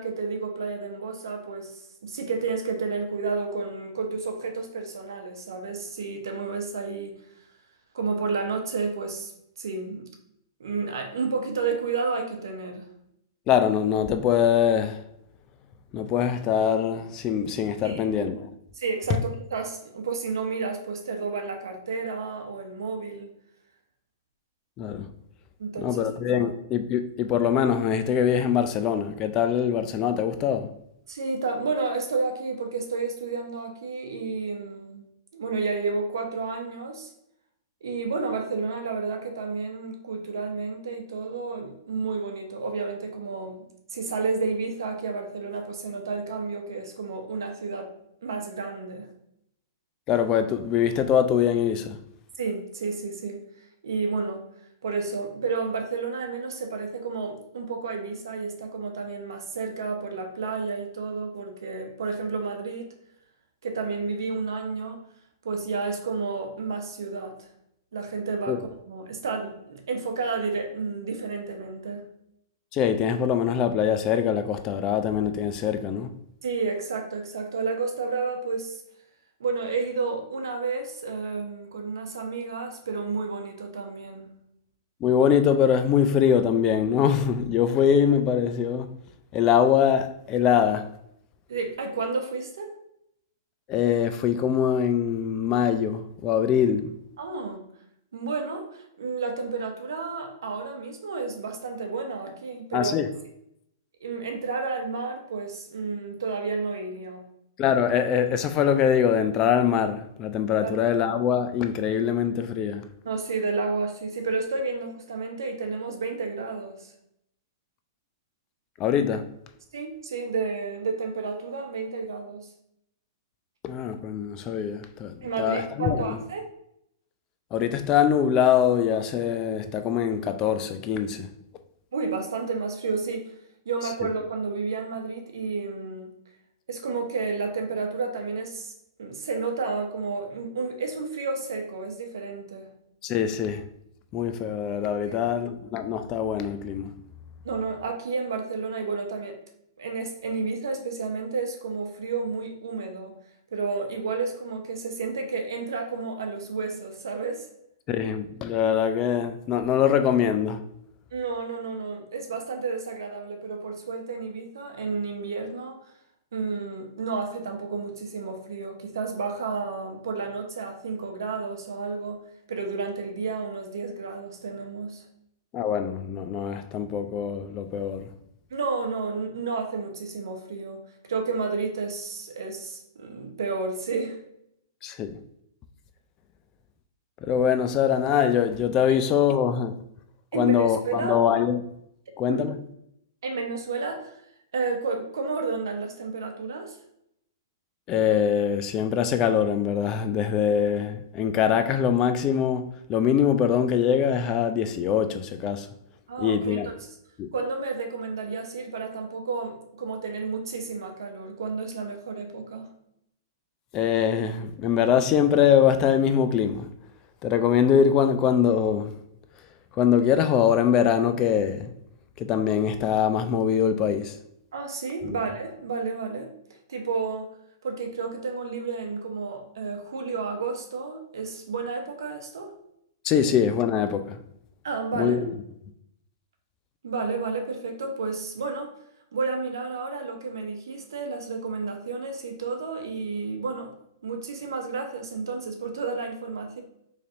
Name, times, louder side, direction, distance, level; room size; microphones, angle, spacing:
voice 1, 0.0-7.1 7.9-9.3 9.6-10.1 10.6-12.9 17.8-18.1 18.7-23.3 25.6-26.0 26.4-26.5 31.1-35.1 35.3-37.1 37.8-47.9 48.2-49.1 52.4-53.4 53.8-54.4 54.8-62.9 63.6-65.0 65.4-67.5 67.9-72.1 76.4-78.8 79.4-84.3 91.5-92.7 97.2-97.6 98.1-103.0 104.0-107.2 110.6-110.8 113.0-116.9 119.7-122.5 125.2-126.4 131.9-133.3 133.7-136.1 136.7-138.7 139.0-142.7 145.0-145.3 147.4-149.4 149.8-153.1 153.5-157.5 161.1-165.8 166.3-172.2 172.5-175.0 178.5-180.8 181.1-184.2 190.3-191.2 192.3-192.5 193.2-194.2 194.5-196.8 206.1-206.9 207.3-212.7 224.5-226.3 226.7-227.3 227.6-232.5 234.6-235.2 236.8-238.7 239.1-243.7 244.0-246.6, right 4 dB, 85° right, 0.8 m, -31 dB
voice 2, 13.5-15.0 15.9-18.5 24.8-25.1 25.8-30.7 50.1-52.0 68.5-68.6 72.7-76.1 85.0-88.9 89.3-90.9 93.7-96.9 102.7-103.1 107.6-112.9 118.8-119.3 123.6-126.2 127.5-131.3 143.0-143.7 144.1-146.9 157.9-160.6 175.5-178.1 184.8-185.2 187.2-189.8 190.3-191.6 192.2-192.5 197.9-205.7 206.2-206.7 207.2-207.3 213.7-216.7 217.2-218.9 219.7-221.7 222.2-224.2 233.0-234.2 235.0-235.3, left 8 dB, 30° left, 0.3 m, -23 dB
4.1 x 3.2 x 2.5 m
hypercardioid pair, 140°, 2 cm